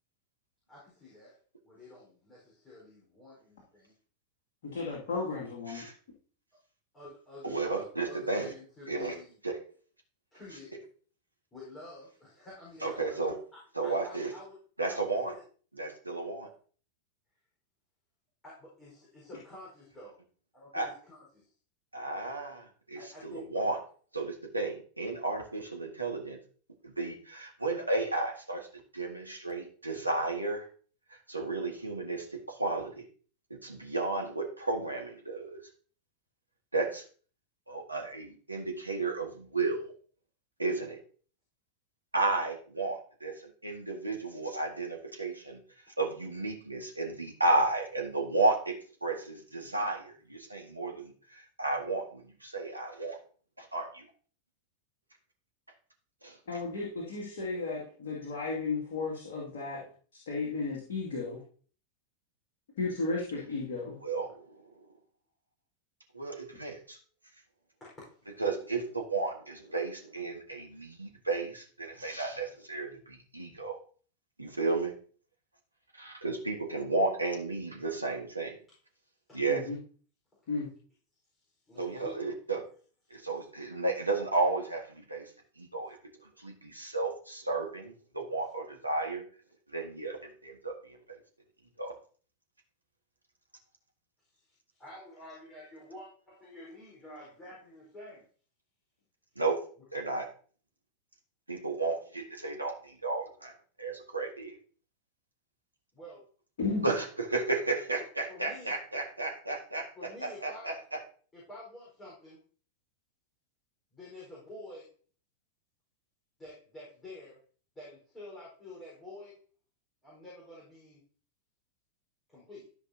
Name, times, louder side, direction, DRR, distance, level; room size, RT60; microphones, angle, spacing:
voice 1, 0.7-1.3 1.6-3.9 6.9-9.3 10.3-10.7 11.5-13.2 13.5-14.6 14.8-15.4 18.4-20.2 20.5-21.5 22.9-23.5 67.8-68.2 78.7-78.8 79.3-79.4 81.7-82.2 83.1-83.2 94.7-98.3 105.9-106.2 107.9-108.8 109.9-110.7 111.3-112.4 113.9-114.9 116.4-117.4 117.7-119.4 120.0-121.0 122.3-122.7, left 1 dB, 15° left, -6 dB, 4.6 m, -49 dB
voice 2, 4.6-5.8 56.5-59.8 60.1-61.4 62.8-64.0 79.5-79.8 80.5-80.7 106.6-106.9, left 3 dB, 60° left, -3 dB, 2.3 m, -34 dB
voice 3, 7.4-8.5 8.9-9.1 9.4-9.5 12.8-13.4 13.8-14.3 14.8-15.3 15.8-16.5 20.7-20.9 21.9-23.8 24.1-26.4 26.8-28.7 28.9-30.7 31.1-33.0 33.6-35.6 36.7-37.0 37.7-39.9 40.6-41.0 42.1-43.3 43.6-45.6 46.0-48.8 49.0-53.2 53.6-54.0 56.2-56.6 57.4-57.5 64.0-64.6 66.1-67.0 68.4-73.8 74.4-74.9 75.9-78.6 79.3-79.6 81.8-82.6 83.1-85.3 85.6-89.2 89.7-91.2 91.8-91.9 99.4-99.6 99.9-100.3 101.5-103.5 103.8-104.5 106.8-110.7, right 3 dB, 85° right, 1 dB, 1.8 m, -33 dB
13.0 x 5.4 x 2.8 m, 0.42 s
figure-of-eight pair, 90°, 0 cm